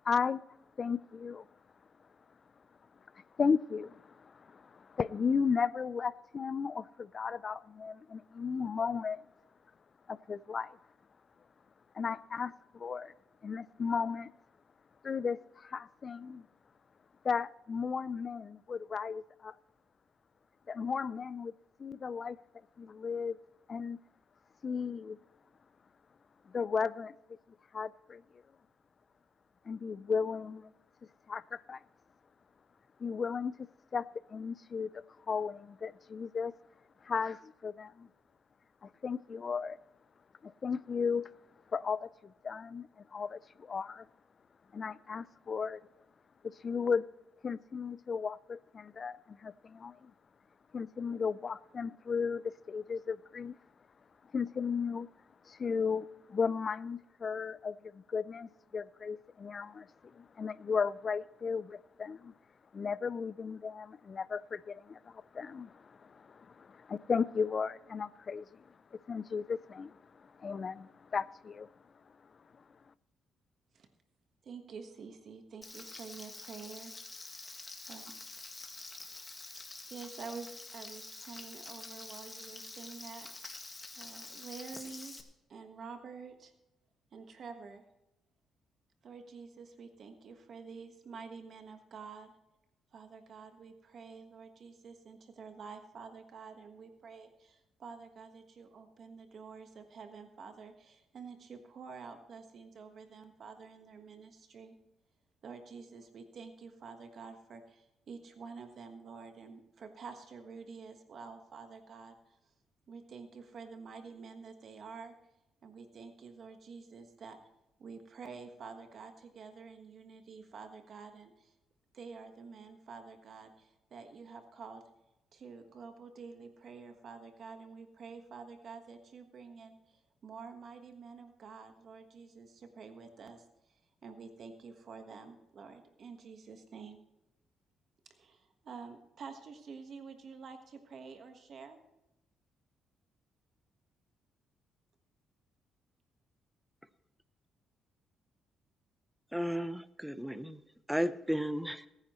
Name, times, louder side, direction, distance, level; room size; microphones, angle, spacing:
voice 1, 0.0-0.4 0.8-1.5 3.1-9.3 10.1-10.8 11.9-13.1 13.4-14.3 15.0-16.5 17.2-19.6 20.7-21.5 21.8-22.4 22.8-23.4 23.7-24.0 24.6-25.2 26.5-27.2 27.7-28.2 29.6-30.7 31.3-31.8 33.0-36.5 37.0-38.1 38.8-39.8 40.4-41.3 41.7-44.1 44.7-45.8 46.4-47.1 47.4-50.1 50.7-53.6 54.3-55.1 55.4-62.3 62.7-71.7, left 5 dB, 40° left, 0.4 m, -35 dB
voice 2, 74.4-76.9 77.4-77.6 77.9-78.1 79.9-83.3 83.9-85.2 85.5-86.5 87.1-87.8 89.0-92.3 92.9-104.7 105.4-112.4 112.9-115.1 115.6-117.4 117.8-121.5 121.9-124.8 125.3-137.0 138.1-141.8, right 5 dB, 55° right, 1.3 m, -49 dB
Frying (food), 75.6-85.2, left 2 dB, 20° left, 1.7 m, -47 dB
voice 3, 149.3-150.6 150.9-151.9, equal, ahead, 0.8 m, -34 dB
20.0 x 9.7 x 3.1 m
cardioid pair, 90°, 0 cm